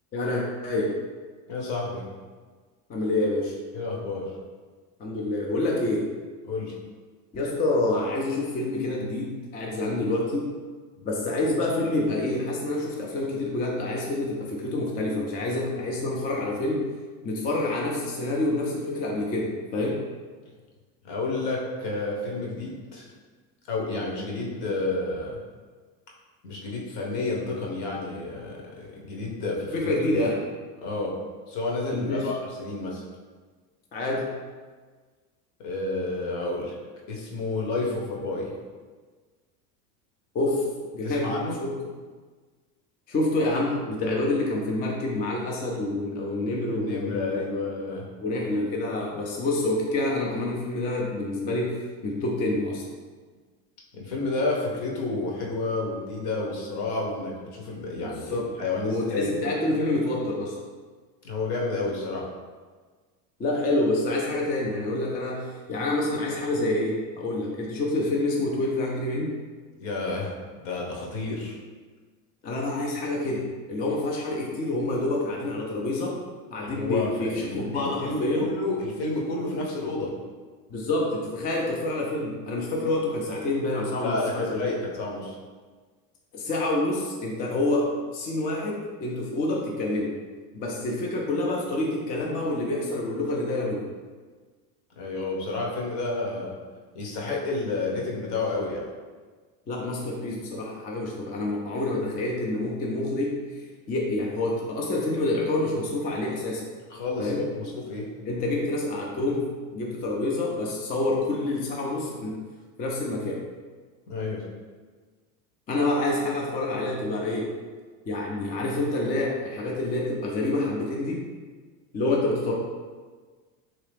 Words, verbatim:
يا رايق. يا صاحبي، عامل ايه يا باشا؟ ايه الاخبار؟ الحمد لله. بقول لك ايه قول لي. يا اسطى، عايز اشوف فيلم كده جديد، قاعد زهقان دلوقتي. بس عايز بقى فيلم يبقى ايه، حاسس ان انا شفت افلام كتير بجد. عايز فيلم تبقى فكرته مختلفه، مش عايز احس ان انا بتفرج على فيلم متفرج على نفس السيناريو ونفس الفكره قبل كده، فاهم؟ اقول لك آه، فيلم جديد، او يعني مش جديد، آه، مش جديد فنيا تقني، يعني آه، جديد في فكره فكرته. جديده يعني. اه بس هو نازل بقاله ماشي. عشر سنين مثلا. عادي. آه، اقول لك اسمه لايف اوف باي. اوف تسمع جامد، عنه؟ شفته. شفته يا عم، بتاع الواد اللي كان في المركب مع الاسد وال- او النمر و... نمرة، ايوه. ورحله كده. بس بص، هو كده كده انا بامانه الفيلم ده بالنسبه لي من توب عشرة اصلا. الفيلم ده فكرته حلوة وجديدة، والصراع، وانك بتشوف ال... يعني بالظبط. الحيوان وتحس انت ازاي. قاعد طول الفيلم متوتر اصلا. هو جامد قوي الصراحة. لا حلو، بس عايز حاجه تاني يعني. اقول لك انا، يعني انا مثلا عايز حاجه زي ايه. اقول لك، انت شفت الفيلم اسمه اتناشر انجري مين؟ يا ده ده خطير. انا بقى عايز حاجه كده، اللي هو ما فيهاش حرق كتير، وهم يا دوبك قاعدين على ترابيزه، قاعدين بي- هو ال... بيفشخوا في ال... بعض الفيلم حرفيا. كله الفيلم كله في نفس الأوضة. بالظبط. انت تخيل انت بتتفرج على فيلم، انا مش فاكر وقته، كان ساعتين باين او ساعه لا لا، ونص، حاجه كانت زي كده. قليل، كانت ساعة ونص. ساعة ونص. انت هو سين واحد، انتوا في أوضة بتتكلموا، بس الفكرة كلها بقى في طريقة الكلام بقى واللي بيحصل واللغة اللي دايرة بينهم. ايوه بصراحة الفيلم ده يستحق الريتنج بتاعه قوي يعني. لا ماستر بيس بصراحة، حاجة مش طبيعية. أنا م- عمري ما تخيلت إن ممكن مخرج ي... يعني هو أصلا الفيلم ده يعتبر مش مصروف عليه أساسا. خالص، فاهم؟ سيبك من مصروف ايه. أنت جبت ناس قعدتهم، جبت ترابيزة بس، صور كل الساعة ونص في, في نفس المكان. ايوه. أنا بقى عايز حاجة أتفرج عليها تبقى إيه، يعني عارف أنت اللي هي الحاجات اللي هي بتبقى غريبة حبتين دي، اللي هو أنت بتتوقع.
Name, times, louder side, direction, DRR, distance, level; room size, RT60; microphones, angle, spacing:
voice 1, 0.1-0.9 2.9-3.5 5.0-6.1 7.3-10.5 11.0-16.9 17.2-20.0 29.7-30.4 31.9-32.3 33.9-34.3 40.3-40.7 40.9-41.8 43.1-47.7 48.2-52.8 58.0-58.5 58.8-60.6 63.4-69.4 72.4-76.2 76.5-78.5 80.7-84.7 86.3-90.2 90.6-93.9 99.7-103.4 103.9-106.6 107.2-107.4 108.3-112.4 112.8-113.4 115.7-117.5 118.1-121.2 121.9-122.5, left 2 dB, 20° left, -2 dB, 0.4 m, -27 dB
voice 2, 1.5-2.0 3.7-4.3 6.4-6.8 21.0-23.1 23.7-25.4 26.4-29.8 30.8-31.2 31.5-33.0 35.6-36.7 37.1-38.5 41.0-41.5 46.7-48.1 53.9-59.4 61.2-62.3 69.8-71.6 76.6-80.1 84.0-85.4 95.0-96.5 96.9-98.8 106.9-108.1 114.1-114.4, left 3 dB, 60° left, -2 dB, 1.0 m, -30 dB
2.8 x 2.8 x 3.3 m, 1.4 s
hypercardioid pair, 95°, 49 cm